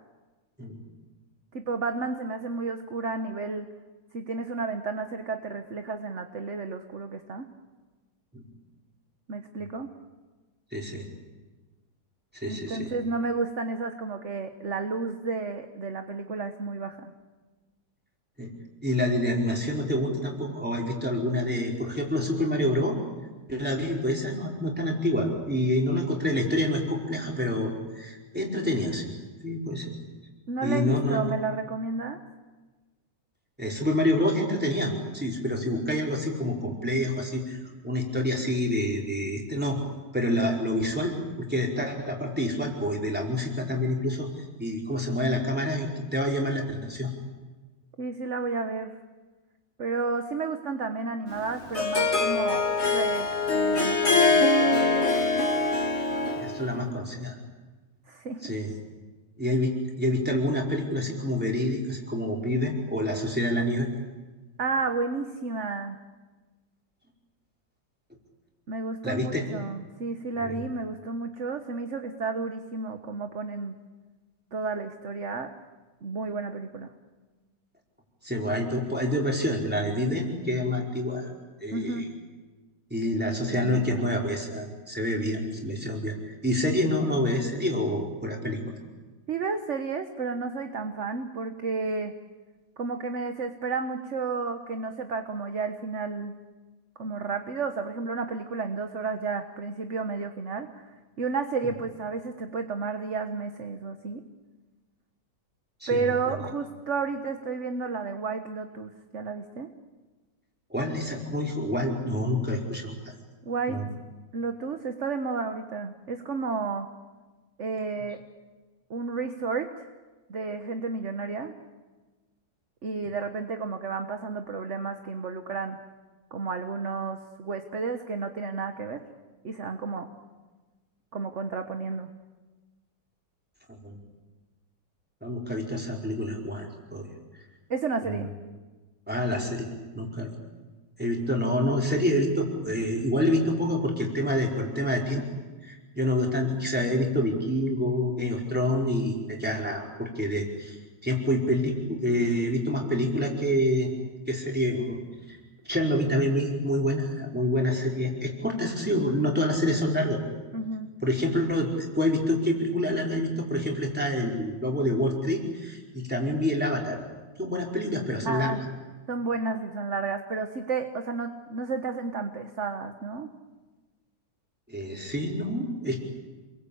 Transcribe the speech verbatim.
Mm. Tipo, Batman se me hace muy oscura a nivel, si tienes una ventana cerca te reflejas en la tele de lo oscuro que está. ¿Me explico? Sí, sí, sí, sí, Entonces no sí. me gustan esas como que la luz de, de la película es muy baja. Sí. ¿Y la de animación no te gusta tampoco? ¿O has visto alguna de, por ejemplo, Super Mario Bros? Yo la vi, pues esa no, no es tan antigua y no la encontré. La historia no es compleja, pero es entretenida, sí. Sí, puede ser. No la Y he no, no, visto, ¿me la recomiendas? eh, Super Mario Bros. Es entretenida, sí, pero si buscáis algo así como complejo, así, una historia así de, de este, no. Pero la- lo visual, porque está la parte visual, pues de la música también incluso, y cómo se mueve la cámara, y te va a llamar la atención. Sí, sí la voy a ver. Pero sí me gustan también animadas, pero más como Shrek y esas caricaturas. Esa es la más conocida. Sí. Sí. ¿Y he visto, y he visto algunas películas así como verídicas, así como Viven o La Sociedad de la Nieve? Ah, buenísima. Me gustó ¿La viste? mucho. Sí, sí la vi, me gustó mucho. Se me hizo que está durísimo cómo ponen toda la historia. Muy buena película. Sí, bueno, hay dos, hay dos versiones, la de Viven, que es más antigua, Ujú. eh, y La Sociedad de la Nieve, que es nueva, pues esa se ve bien, se le hicieron bien. ¿Y series no, no ves series o puras películas? Sí veo series, pero no soy tan fan porque como que me desespera mucho que no sepa como ya el final como rápido. O sea, por ejemplo, una película en dos horas ya, principio, medio, final. Y una serie pues a veces te puede tomar días, meses o así. Sí, es Pero verdad. justo ahorita estoy viendo la de White Lotus. ¿Ya la viste? ¿Cuál es esa? ¿Cómo dijo? ¿Cuál? No, nunca la escuché. White No. Lotus está de moda ahorita. Es como eh, un resort de gente millonaria y de repente como que van pasando problemas que involucran como algunos huéspedes que no tienen nada que ver y se van como, como contraponiendo. No, no, nunca he visto esa película. Guay, todavía. Es una serie. No. Ah, la serie. Nunca he visto, no, no, serie he visto, eh, igual he visto poco porque el tema de, por el tema de tiempo. Yo no veo tanto, quizás he visto Vikingo, Game of Thrones y ya nada más, porque de tiempo y película he visto más películas que, que series. Chernobyl también vi, muy buena, muy buena serie. Es corta, eso sí, no todas las series son largas. Ujú. Por ejemplo, ¿tú has visto qué película larga has visto? Por ejemplo, está El Lobo de Wall Street y también vi El Avatar. Son buenas películas, pero son Ah, largas. son buenas y son largas, pero sí te, o sea, no, no se te hacen tan pesadas, ¿no? Eh, sí, ¿no?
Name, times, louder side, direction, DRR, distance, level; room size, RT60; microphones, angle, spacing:
voice 1, 1.5-3.7 4.1-7.5 9.3-9.9 12.5-17.1 30.5-32.2 48.0-48.9 49.8-53.3 53.5-55.3 58.1-58.5 64.6-66.0 68.7-73.8 74.5-75.5 76.0-76.9 81.7-82.1 83.4-84.1 89.3-92.1 92.8-96.3 97.0-100.7 101.2-104.2 105.9-109.7 113.4-113.8 114.3-116.9 117.6-118.2 118.9-119.8 120.3-121.5 122.8-125.8 126.3-129.0 129.4-130.1 131.1-132.1 137.7-138.3 160.5-160.9 168.2-168.6 169.1-173.3, right 4 dB, 45° right, 7 dB, 1.4 m, -32 dB
voice 2, 10.7-11.0 12.3-12.9 18.4-18.5 18.8-23.0 23.5-29.1 29.4-30.0 30.6-31.3 33.6-37.6 37.8-39.8 40.1-41.2 41.5-44.3 44.6-47.1 55.1-55.2 56.3-57.4 58.4-58.7 59.4-63.9 69.0-69.4 70.4-70.5 78.2-81.3 81.6-82.0 82.9-88.7 105.8-106.0 110.7-113.1 113.7-113.8 133.7-134.0 135.2-137.1 138.0-138.3 139.1-139.7 139.9-140.3 141.0-145.2 145.6-150.8 151.0-153.9 154.3-155.0 155.3-155.4 155.6-160.2 161.0-167.0 167.4-168.5 174.7-176.1, left 1 dB, 5° right, -1 dB, 5.0 m, -27 dB
Harp, 51.4-56.7, left 3 dB, 35° left, 2.3 m, -23 dB
28.5 x 22.0 x 8.6 m, 1.3 s
omnidirectional pair, 1.9 m